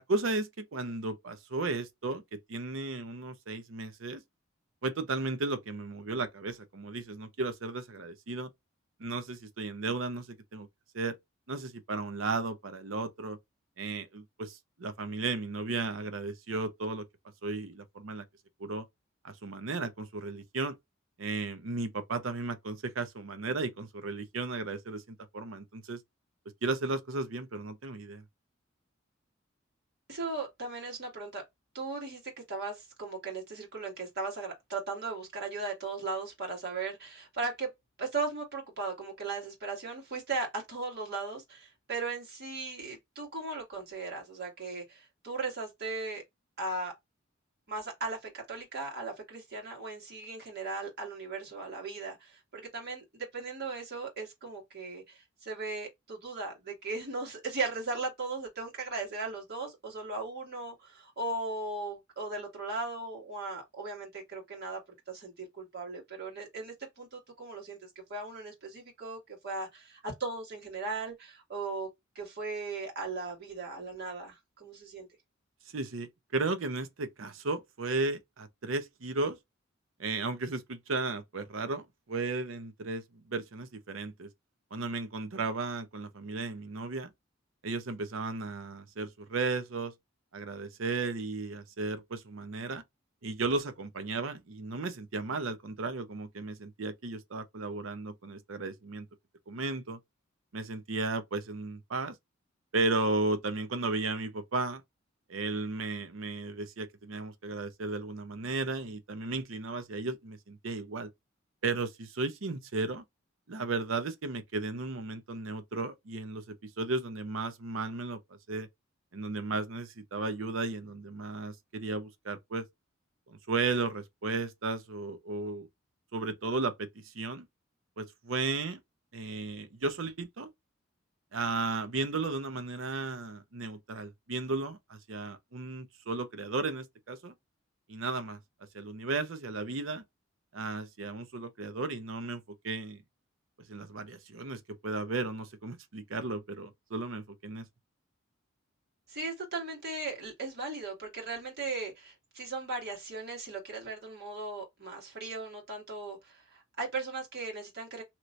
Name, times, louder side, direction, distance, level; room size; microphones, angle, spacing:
voice 1, 0.0-4.2 4.8-8.5 9.0-10.7 10.9-11.2 11.5-13.4 13.8-17.0 17.4-18.2 18.6-18.9 19.2-20.8 21.2-26.0 26.6-28.2 75.7-79.4 80.0-84.3 84.7-87.1 87.6-89.9 90.3-92.8 93.2-99.1 99.5-100.0 100.5-102.2 102.7-104.8 105.3-111.1 111.6-113.0 113.5-118.2 118.5-118.7 119.1-122.6 123.3-125.7 126.1-127.5 128.0-128.8 129.1-130.5 131.3-137.3 137.9-138.4 138.7-140.0 140.5-143.0 143.7-147.6, right 3 dB, 90° right, 0.7 m, -34 dB
voice 2, 30.1-31.4 31.7-32.2 32.5-37.7 38.0-46.2 46.6-46.9 47.7-64.8 65.1-71.9 72.2-75.1 149.1-158.0, right 3 dB, 55° right, 2.0 m, -37 dB
3.0 x 3.0 x 2.6 m
head